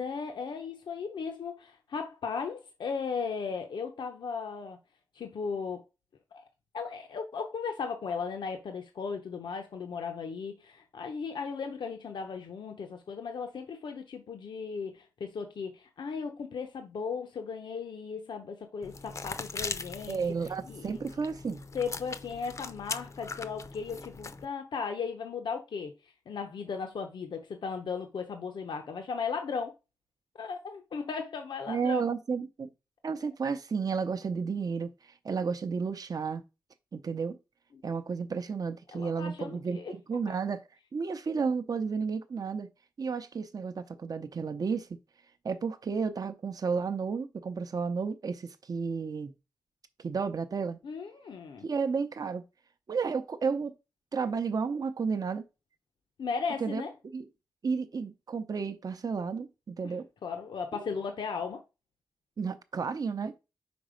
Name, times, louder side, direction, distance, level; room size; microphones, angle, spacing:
voice 1, 0.0-4.8 5.1-5.8 6.3-6.4 6.7-20.2 20.6-21.0 21.7-29.7 30.3-32.0 37.7-37.8 38.9-39.9 40.3-40.4 50.8-51.7 56.2-56.9 59.8-61.6, left 5 dB, 80° left, 0.7 m, -36 dB
Bite into flesh, 18.8-24.5, left 4 dB, 40° left, 0.6 m, -40 dB
voice 2, 20.1-21.6 31.7-32.7 33.0-36.4 36.9-37.4 37.8-40.6 40.9-42.7 43.0-45.0 45.4-49.3 50.0-50.8 51.6-52.4 52.9-53.7 54.1-55.4 56.6-56.8 57.1-57.2 57.6-60.1 62.4-63.3, right 5 dB, 50° right, 0.6 m, -32 dB
5.2 x 4.0 x 5.1 m
cardioid pair, 75°, 8 cm